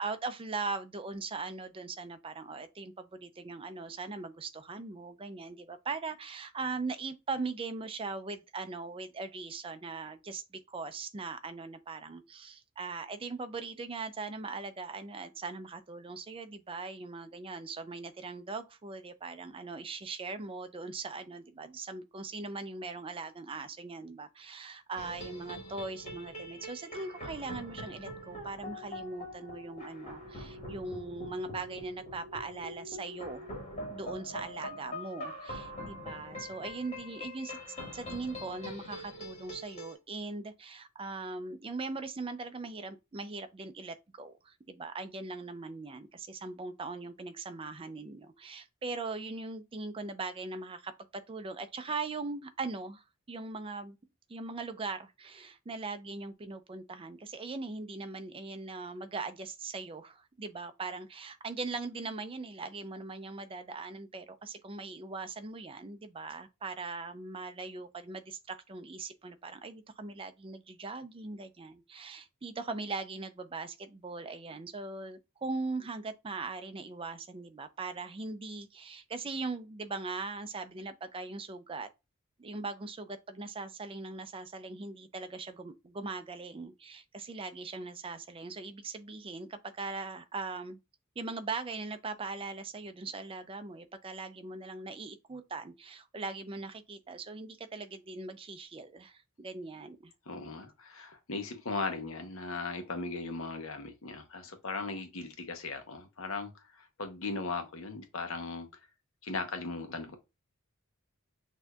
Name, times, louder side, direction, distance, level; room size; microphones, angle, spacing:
voice 1, 0.0-33.5 33.9-37.6 37.9-54.0 54.3-81.9 82.4-90.8 91.2-100.1, right 3 dB, 25° right, 0.5 m, -40 dB
sound 1, 25.0-39.9, left 1 dB, 30° left, 1.7 m, -43 dB
voice 2, 100.3-108.7 109.2-110.1, left 3 dB, 80° left, 0.9 m, -38 dB
6.4 x 2.7 x 2.3 m
head